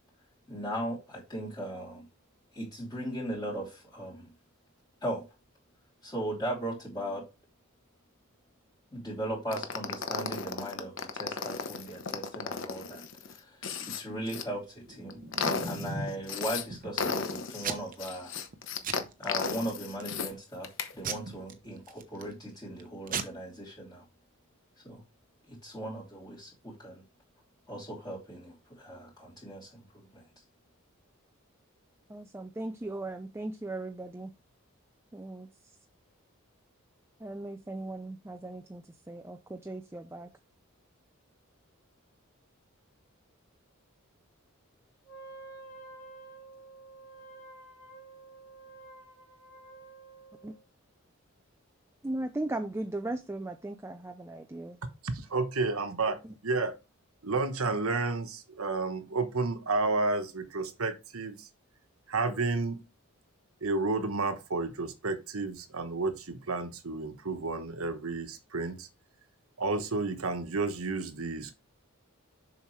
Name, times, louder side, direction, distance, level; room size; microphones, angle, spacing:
voice 1, 0.5-2.1 2.5-4.3 5.0-5.2 6.0-7.2 8.9-15.2 15.6-18.4 19.2-24.1 24.8-25.0 25.5-27.0 27.7-29.8 30.1-30.2, right 1 dB, 20° left, 2.9 m, -38 dB
sound 1, 9.5-14.4 14.9-16.6 17.0-20.3 20.6-20.9, left 5 dB, 60° left, 0.9 m, -34 dB
Packing tape duct tape / Tearing, 14.9-16.2 16.7-17.2 17.6-18.1 18.4-18.6 18.8-19.5 20.0-20.4 21.0-22.3 22.8-22.9 23.1-23.2, right 5 dB, 40° right, 0.8 m, -37 dB
voice 2, 32.1-34.3 35.1-35.5 37.2-40.3 50.4-50.5 52.0-54.8, right 2 dB, 10° right, 0.4 m, -37 dB
Wind instrument woodwind instrument, 45.0-50.6, right 3 dB, 80° left, 2.6 m, -50 dB
voice 3, 55.0-56.8 57.2-61.5 62.1-62.8 63.6-68.9 69.6-71.5, right 3 dB, 80° right, 1.2 m, -31 dB
7.2 x 5.6 x 3.2 m
head